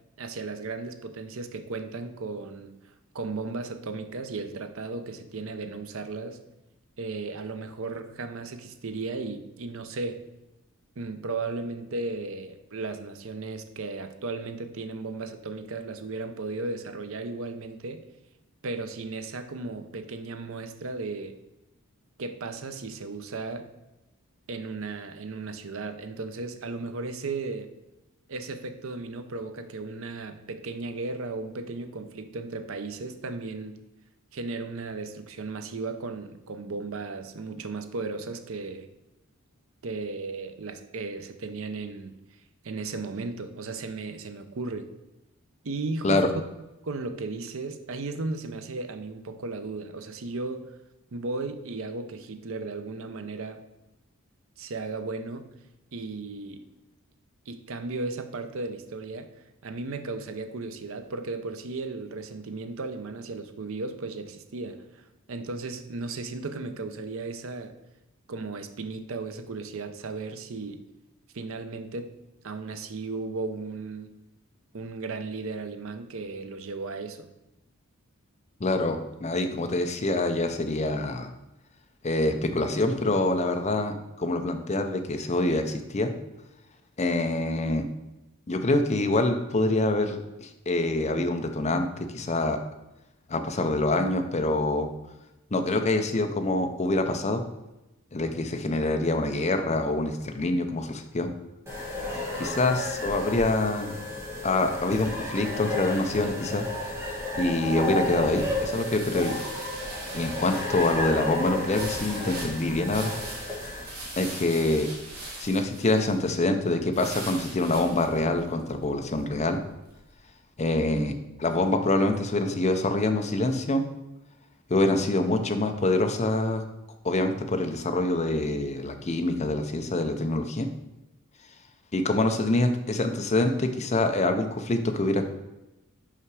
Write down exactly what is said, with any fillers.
hacia las grandes potencias que cuentan con, con bombas atómicas y el tratado que se tiene de no usarlas, eh, a lo mejor jamás existiría y, y no sé, mm, probablemente las naciones que actualmente tienen bombas atómicas las hubieran podido desarrollar igualmente, pero sin esa como pequeña muestra de qué pasa si se usa en una, en una ciudad. Entonces, a lo mejor ese, ese efecto dominó provoca que una pequeña guerra o un pequeño conflicto entre países también genera una destrucción masiva con, con bombas mucho más poderosas que, que las que se tenían en, en ese momento. O sea, se me, se me ocurre. Y Claro. justo con lo que dices, ahí es donde se me hace a mí un poco la duda. O sea, si yo voy y hago que Hitler de alguna manera se haga bueno y, y cambio esa parte de la historia, a mí me causaría curiosidad porque de por sí el resentimiento alemán hacia los judíos pues ya existía. Entonces, no sé, siento que me causaría esa como espinita o esa curiosidad saber si finalmente aún así hubo un, un gran líder alemán que los llevó a eso. Claro, ahí como te decía ya sería eh, especulación, pero la verdad, como lo planteas de que ese odio ya existía, eh, yo creo que igual podría haber eh, habido un detonante, quizá a pasar de los años, pero no creo que haya sido como hubiera pasado, de que se generaría una guerra o un exterminio como sucedió. Quizás habría ha- habido un conflicto entre las naciones, quizás, y hubiera quedado ahí. Eso es lo que yo creo. Y en cuanto a lo de la bomba nuclear, sí, te entendí bien ahora. Es que si no existiera ese antecedente de qué pasa cuando se tiene una bomba real contra la población real, eh, las bombas probablemente se hubieran seguido desarrollando en silencio y hubieran sido mucho más poderosas, obviamente por el desarrollo de la química, de la ciencia, de la tecnología. Y como no se tenía ese antecedente, quizá eh, algún conflicto que hubiera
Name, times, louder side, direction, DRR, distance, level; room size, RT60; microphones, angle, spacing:
voice 1, 0.2-6.4 7.0-10.2 11.0-18.1 18.6-21.3 22.2-23.7 24.5-27.7 28.3-33.8 34.3-38.9 39.8-42.2 42.6-44.9 45.6-46.3 46.8-50.8 51.1-53.6 54.6-55.4 55.9-56.6 57.5-59.3 59.6-67.7 68.3-70.8 71.3-72.2 72.4-74.1 74.7-77.3, right 3 dB, 65° right, 9 dB, 0.6 m, -35 dB
voice 2, 78.6-81.3 82.0-86.1 87.0-87.8 88.5-92.6 93.3-94.9 95.5-97.4 98.1-101.3 102.1-103.9 104.4-106.6 107.4-109.4 110.1-113.1 113.9-114.9 115.4-119.6 120.6-123.8 124.7-126.6 127.0-130.7 131.9-135.3, left 2 dB, 30° left, 6 dB, 0.6 m, -26 dB
alien girls chorus modulated voices, 101.7-113.8, left 1 dB, 10° right, 1.5 m, -32 dB
sound 1, 107.8-120.1, right 1 dB, 45° right, 1.7 m, -42 dB
5.7 x 4.9 x 4.7 m, 0.98 s
head